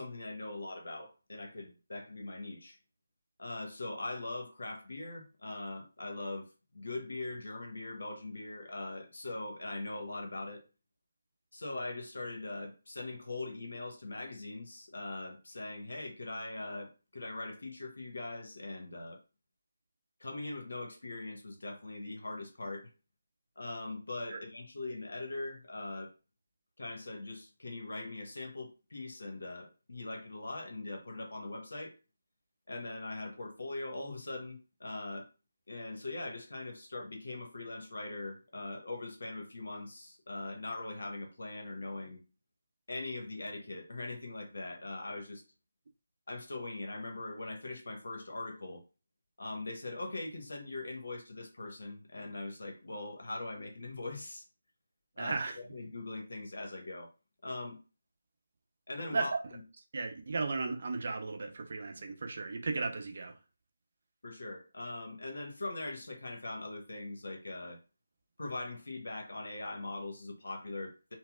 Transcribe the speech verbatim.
something I know a lot about, and I could that could be my niche. Uh, so I love craft beer. Uh, I love good beer, German beer, Belgian beer. Uh, so and I know a lot about it. So I just started uh, sending cold emails to magazines uh, saying, "Hey, could I uh, could I write a feature for you guys?" And uh, coming in with no experience was definitely the hardest part. Um, but eventually, an editor uh, kind of said, "Just can you write me a sample piece?" And uh, he liked it a lot and uh, put it up on the website. And then I had a portfolio all of a sudden. Uh, And so, yeah, I just kind of start became a freelance writer uh, over the span of a few months, uh, not really having a plan or knowing any of the etiquette or anything like that. Uh, I was just, I'm still winging it. I remember when I finished my first article, um, they said, okay, you can send your invoice to this person. And I was like, well, how do I make an invoice? Ah. Uh, definitely Googling things as I go. Um, and then, while, yeah, you got to learn on, on the job a little bit for freelancing, for sure. You pick it up as you go. For sure. Um, and then from there, I just like, kind of found other things like uh, providing feedback on A I models is a popular thing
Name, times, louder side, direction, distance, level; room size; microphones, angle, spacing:
voice 1, 0.0-2.8 3.4-10.6 11.5-19.2 20.2-22.9 23.6-26.1 26.8-31.9 32.7-35.3 35.7-42.2 42.9-45.4 46.3-48.8 49.4-54.4 55.2-57.1 57.4-57.8 58.9-59.6 64.2-67.8 68.4-71.1, left 2 dB, 70° left, 0.9 m, -41 dB
voice 2, 55.2-55.6 59.1-59.4 59.9-63.4, right 4 dB, 50° right, 0.6 m, -35 dB
4.3 x 2.0 x 2.3 m
figure-of-eight pair, 155°, 0 cm